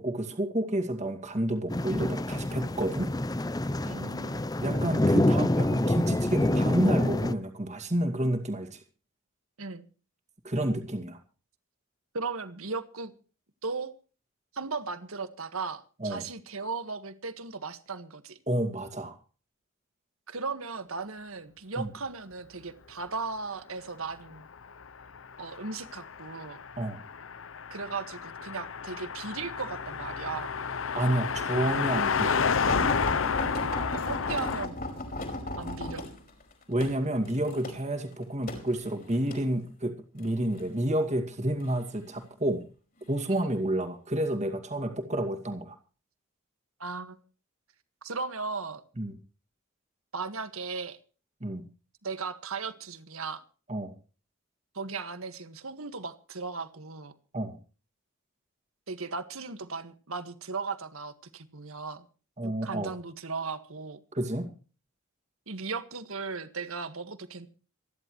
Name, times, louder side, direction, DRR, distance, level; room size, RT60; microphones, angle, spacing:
voice 1, 0.0-3.1 4.6-8.8 10.4-11.2 16.0-16.2 18.5-19.2 21.8-21.9 26.8-27.0 30.9-32.5 36.7-42.6 43.1-45.7 49.0-49.1 51.4-51.6 53.7-53.9 57.3-57.6 62.4-62.9 64.1-64.5, right 1 dB, 30° right, 5 dB, 2.2 m, -30 dB
sound 1, 1.7-7.3, left 1 dB, 15° left, 0.6 m, -27 dB
voice 2, 3.8-4.5 9.6-9.8 12.1-13.1 13.6-13.9 14.5-18.4 20.3-24.5 25.4-26.6 27.7-30.5 33.9-34.8 35.6-36.1 43.3-43.6 46.8-47.2 48.0-48.8 50.1-51.0 52.0-53.4 54.7-57.1 58.9-62.0 62.4-64.0 65.5-67.5, right 4 dB, 75° right, 10 dB, 1.7 m, -37 dB
Car passing by, 24.5-34.7, left 6 dB, 65° left, 0.7 m, -31 dB
sound 2, 32.6-39.5 40.2-40.7 41.6-42.3 43.0-43.2 43.6-43.7, left 1 dB, 45° left, 4.8 m, -35 dB
26.5 x 11.0 x 3.2 m, 0.37 s
head